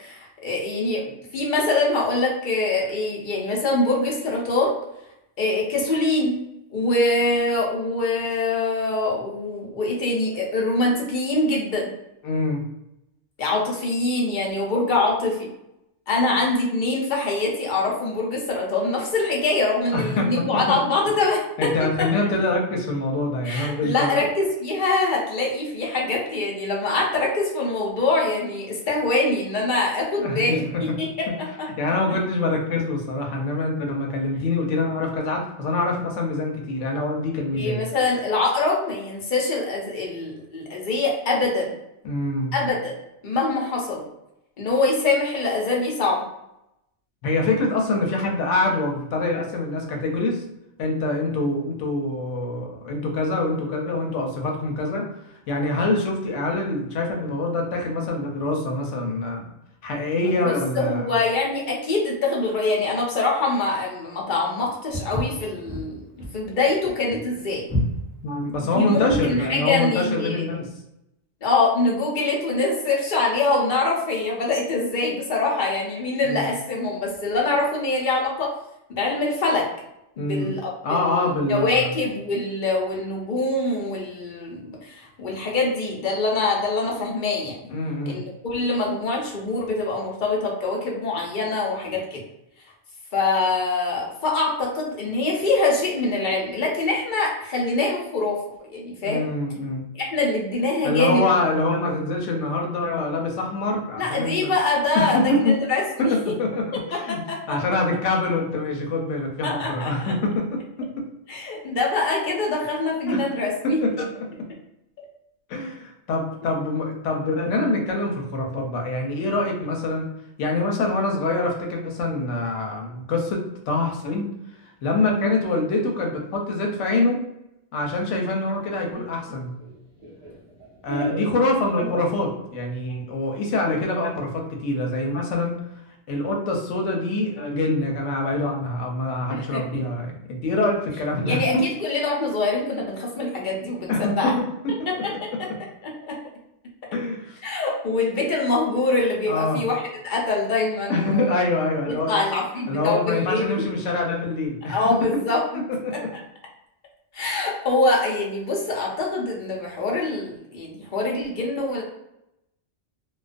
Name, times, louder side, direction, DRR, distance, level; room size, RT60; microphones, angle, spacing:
voice 1, 0.0-4.7 5.4-6.4 6.7-11.9 13.4-15.5 16.1-22.1 23.4-31.3 37.5-41.7 42.5-43.0 43.2-44.0 44.6-46.2 60.3-66.0 66.3-67.6 68.6-70.4 71.4-78.5 78.9-79.7 80.2-80.7 81.0-87.6 88.1-92.2 93.1-98.4 98.7-99.2 99.9-101.2 104.0-106.1 106.9-107.6 109.4-110.1 111.3-113.8 139.3-139.8 141.3-144.4 144.9-145.1 145.4-145.5 145.8-146.2 147.4-151.4 151.9-153.6 154.7-155.6 155.9-156.0 157.1-161.8, left 3 dB, 50° left, -1 dB, 0.7 m, -24 dB
voice 2, 12.2-12.6 19.9-20.8 21.6-24.2 30.2-30.8 31.3-31.4 31.7-37.8 42.0-42.6 47.2-50.4 50.8-55.1 55.5-59.5 59.8-61.1 68.2-70.7 76.2-76.5 80.2-80.5 80.8-81.9 87.7-88.2 99.0-99.8 100.8-104.5 104.9-105.6 106.0-111.1 113.1-113.2 113.6-114.3 115.5-120.1 120.4-124.3 124.8-127.2 127.7-129.5 130.8-135.6 136.1-141.7 143.9-145.2 146.9-147.4 149.3-149.6 150.9-152.2 152.7-155.2 155.5-156.1, left 2 dB, 85° left, 1 dB, 0.9 m, -25 dB
Walk footsteps, 64.9-69.4, left 1 dB, 10° right, 1.0 m, -29 dB
Laughter, 128.9-132.6, equal, 35° right, 0.9 m, -34 dB
2.3 x 2.2 x 2.4 m, 0.84 s
omnidirectional pair, 1.2 m